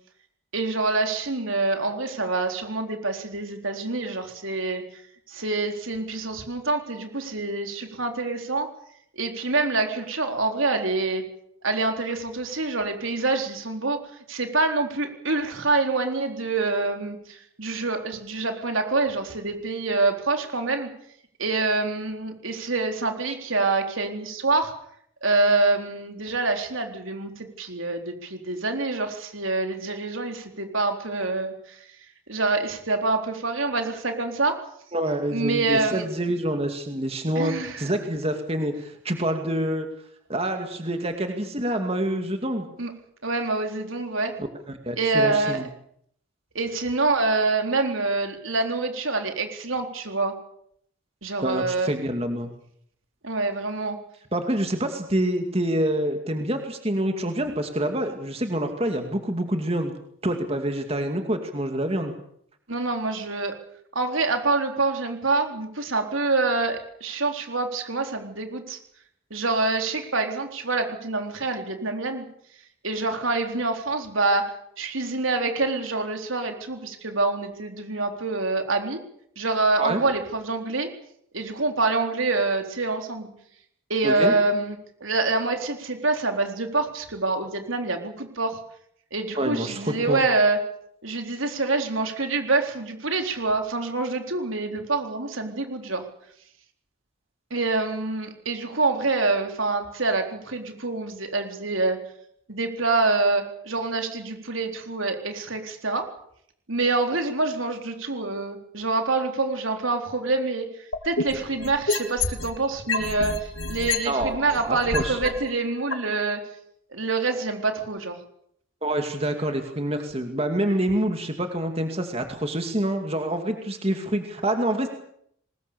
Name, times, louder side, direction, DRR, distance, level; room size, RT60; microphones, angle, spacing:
voice 1, 0.5-4.8 5.3-8.7 9.1-11.2 11.6-14.0 14.3-20.9 21.4-24.7 25.2-31.8 32.3-34.6 35.3-36.1 37.4-37.9 42.8-42.9 43.2-44.4 45.0-45.7 46.5-50.3 51.2-51.9 53.2-54.0 62.7-63.6 63.9-68.8 69.3-72.2 72.8-74.5 74.8-79.0 79.4-80.9 81.3-83.3 83.9-88.6 89.1-90.6 91.0-96.0 97.5-102.0 102.5-106.1 106.7-110.7 111.0-116.4 116.9-118.2, right 3 dB, 75° right, 4 dB, 4.0 m, -26 dB
voice 2, 34.9-39.9 40.3-42.7 44.7-45.7 51.4-52.5 54.3-59.9 60.2-62.1 79.8-80.0 84.0-84.3 89.4-90.2 114.1-114.3 114.6-115.2 118.8-124.9, right 1 dB, 30° right, 5 dB, 2.4 m, -27 dB
sound 1, 110.9-112.5 112.9-115.3 115.9-116.0, left 3 dB, 80° left, 3.2 m, -26 dB
23.5 x 21.5 x 7.0 m, 0.69 s
head